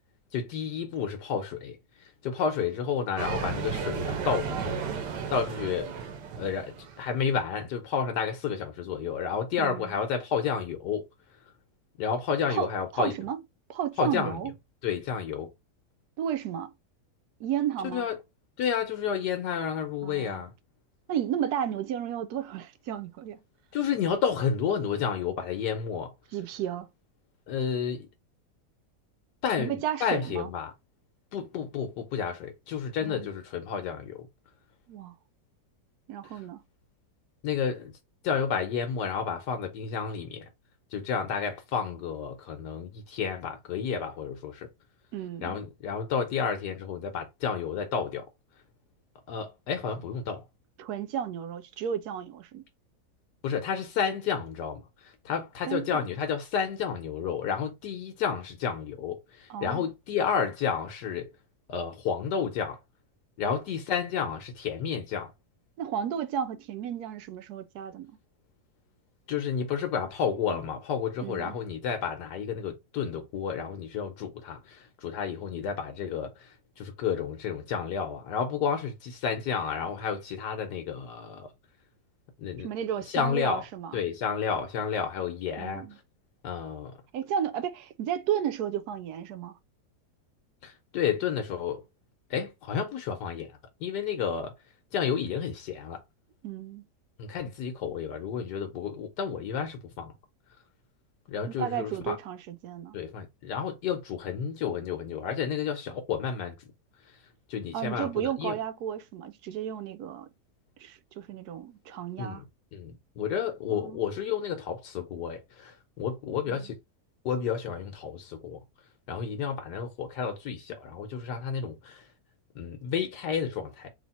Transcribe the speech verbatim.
就第一步是泡水，就泡水之后呢，然后把这个水倒出去，倒出去，呃，然还没完，就泡上大概四个小时左右。然后第二步还要再泡酱油，然后泡酱油还要泡什么？泡酱油？对，酱油。那为什么腌它吗？就是要，对呀、啊，就是要腌它，让它入味啊。那你那么大牛筋肉要多少酱油呀？就是你要倒很多很多酱油把它淹没。几瓶？呃，半半瓶吧。不不不不不加水，就是真的就是纯泡酱油。哇，然后呢？那个酱油把淹没，然后把它放在冰箱里面，就这样大概放个可能一天吧，隔夜吧，或者说是，嗯，然后然后到第二天之后再把酱油再倒掉。呃，哎，好像不用倒。纯酱牛肉只有酱油是吗？不是，它是三酱，你知道吗？它它叫酱牛，它叫三酱牛肉，然后第一酱是酱油。然后第二酱是呃黄豆酱，然后第三酱是甜面酱。那黄豆酱和甜面酱是什么时候加的呢？就是你不是把它泡过了吗？泡过之后，然后你再把拿一个那个炖的锅，然后你是要煮它，煮它以后你再把这个就是各种这种酱料啊，然后不光是三酱啊，然后还有其他的那个那什么那种香料是吗？对，香料香料还有盐。嗯，哎，酱油啊，不是你在炖的时候就放盐是吗？对，炖的时候，哎，好像不需要放盐了，因为那个酱油已经很咸了。嗯，你看你自己口味吧，如果你觉得不够，但我一般是不放。然后就是大概煮多长时间呢？对，放，然后要煮很久很久很久，而且那个叫小火慢慢煮，就你千万、哦、就不用高压锅是吗？就直接用那个，就是那种常压。嗯，嗯我这我我是用那个陶瓷锅哎。我我比较喜我比较喜欢用陶瓷锅，然后一定要把那个火开到最小，然后就是让它那种嗯微开的状态，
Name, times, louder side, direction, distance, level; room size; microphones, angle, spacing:
voice 1, 0.3-1.8 2.0-4.8 5.3-5.9 6.4-11.0 12.0-13.1 14.0-14.4 14.8-15.5 17.9-18.2 18.6-20.5 23.7-26.1 27.5-28.1 29.4-30.7 31.3-34.2 37.4-37.9 38.2-40.5 40.9-44.7 45.4-48.3 49.3-50.4 53.4-61.3 61.7-62.8 63.4-65.3 69.3-81.5 82.4-82.7 83.1-83.6 83.9-85.8 86.4-86.9 90.6-91.8 92.3-93.5 93.8-94.5 94.9-96.0 97.2-100.1 101.3-102.2 102.9-106.6 107.5-108.6 112.2-112.4 112.7-116.8 117.2-118.6 119.1-122.0 122.5-123.9, left 7 dB, 80° left, 1.3 m, -31 dB
sound 1, 3.2-7.1, right 6 dB, 90° right, 1.4 m, -33 dB
voice 2, 9.6-10.0 12.5-13.4 13.7-14.5 16.2-16.7 17.4-18.1 20.0-20.4 21.1-23.4 26.3-26.9 29.6-30.5 33.0-33.3 34.9-35.2 36.1-36.6 45.1-45.6 50.8-52.6 55.7-56.0 59.5-59.9 65.8-68.2 71.2-71.6 82.6-84.0 85.6-86.0 87.1-89.6 96.4-96.9 101.5-103.0 107.7-110.3 110.8-112.4 113.7-114.0 116.5-116.7, right 9 dB, 75° right, 1.1 m, -33 dB
3.2 x 2.8 x 4.1 m
omnidirectional pair, 1.8 m